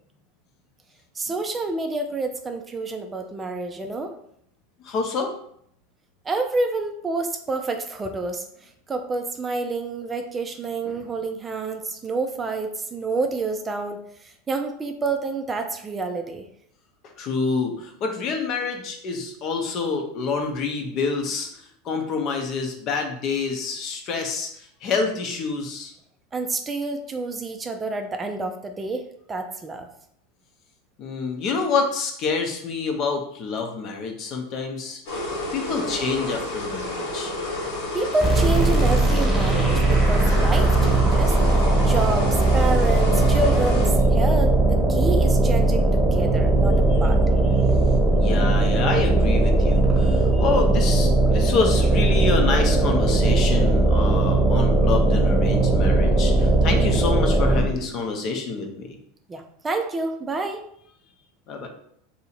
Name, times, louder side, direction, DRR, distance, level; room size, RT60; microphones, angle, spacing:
voice 1, 1.2-4.1 6.2-16.5 26.3-29.9 35.7-35.9 37.9-47.2 59.3-60.7, right 3 dB, 20° right, 5 dB, 0.4 m, -28 dB
voice 2, 4.9-5.3 17.2-21.5 21.8-24.5 24.8-25.9 31.0-35.0 35.5-37.3 48.2-58.9 61.5-61.7, left 4 dB, 45° left, 3 dB, 0.7 m, -27 dB
sound 1, 35.1-43.9, left 1 dB, 80° left, 1.5 m, -30 dB
sound 2, 38.2-57.8, right 2 dB, 5° right, 1.2 m, -19 dB
2.8 x 2.7 x 4.2 m, 0.68 s
supercardioid pair, 110°, 0 cm